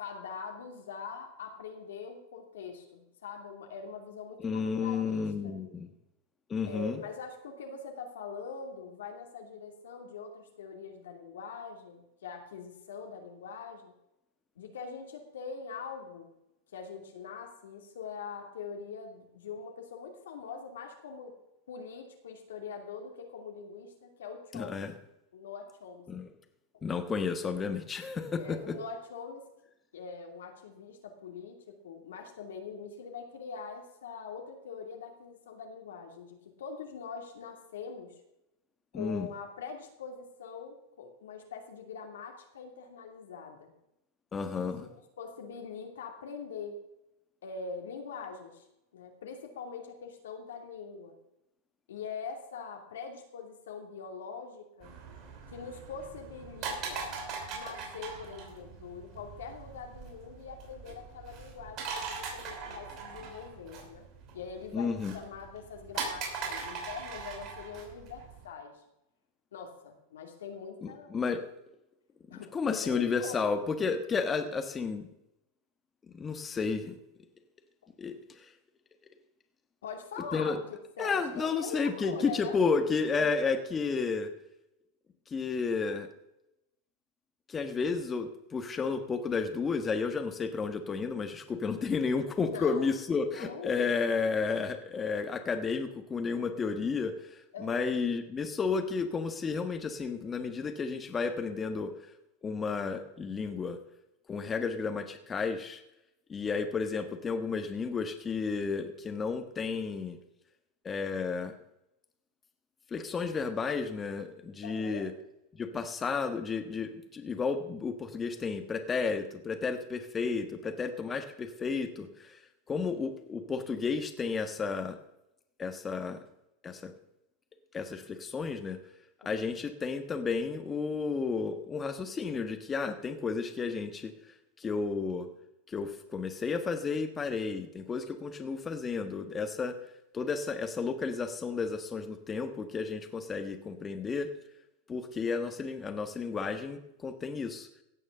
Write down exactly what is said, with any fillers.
fadados a aprender o contexto, sabe? Era uma visão muito naturalista. Hum, uhum. é, mas acho que o que você está falando vai nessa direção de outras teorias da linguagem, que é a aquisição da linguagem, de que a gente tem algo que a gente nasce, isso é a teoria de uma pessoa muito famosa, mais como político e historiador do que como linguista, que é o Chomsky, ah, é? Noam Chomsky. Não conheço, obviamente. É, o Noam Chomsky é um ativista político, mas também linguista, ele vai criar essa outra teoria da aquisição da linguagem, de que todos nós nascemos com hum. uma predisposição, uma espécie de gramática internalizada. Uhum. Que nos possibilita aprender é, linguagens, né? Principalmente a questão da língua. E é essa predisposição biológica que nos possibilita nascer, por exemplo, em qualquer lugar do mundo e aprender aquela linguagem que vai se desenvolver. Né? E aí ele vai uhum. chamar dessas gramáticas internas, elas seriam universais. Nossa, mas tem muita... Mas... Como assim universal? Porque, porque, assim, não sei. Pode falar. Pela... É, não, não sei. Que, que tipo, que é, é que, que, que às vezes, eu, puxando um pouco das duas, aí eu já não sei para onde eu tô indo, mas desculpe, eu não tenho nenhum compromisso é, é, acadêmico com nenhuma teoria, mas me soa que como se realmente, assim, na medida que a gente vai aprendendo uma língua com regras gramaticais, e aí, por exemplo, tem algumas línguas que, que não têm é, flexões verbais, né, de, de passado, de, de, de, igual o português tem pretérito, pretérito perfeito, pretérito mais que perfeito. Como o, o português tem essa, essa, essa, essas flexões, né, a gente tem também o, um raciocínio de que ah, tem coisas que a gente que eu, que eu comecei a fazer e parei, tem coisas que eu continuo fazendo. Essa, toda essa, essa localização das ações no tempo que a gente consegue compreender, porque a nossa, a nossa linguagem contém isso.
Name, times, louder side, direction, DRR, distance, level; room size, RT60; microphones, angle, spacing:
voice 1, 0.0-5.5 6.7-13.9 14.6-16.3 16.7-21.3 21.7-24.8 25.3-26.1 28.4-29.4 29.9-38.1 38.9-43.7 44.5-46.7 47.4-48.7 48.9-51.2 51.9-54.9 55.5-64.1 64.3-68.8 69.5-71.1 72.3-73.4 79.8-82.6 83.2-83.5 92.4-92.9 93.3-94.3 97.5-97.9 114.6-115.1 120.6-121.0 129.2-129.5, left 5 dB, 90° left, 3 dB, 2.7 m, -43 dB
voice 2, 4.4-5.9 6.5-7.0 24.5-24.9 26.1-26.3 26.8-28.8 38.9-39.3 44.3-44.9 64.7-65.1 70.8-71.4 72.3-75.1 76.1-77.0 78.0-78.5 80.3-80.6 81.0-84.3 85.3-86.1 87.5-101.9 102.4-103.8 104.3-105.8 106.3-110.2 110.8-111.5 112.9-115.1 115.5-122.4 122.7-125.0 125.6-126.2 126.6-126.9 127.7-128.8 129.2-135.3 135.7-139.7 140.1-144.3 144.9-147.7, left 5 dB, 20° left, 7 dB, 1.3 m, -32 dB
sound 1, 54.8-68.4, right 5 dB, 45° right, 6.0 m, -41 dB
16.5 x 6.4 x 6.6 m, 0.87 s
supercardioid pair, 125°, 0 cm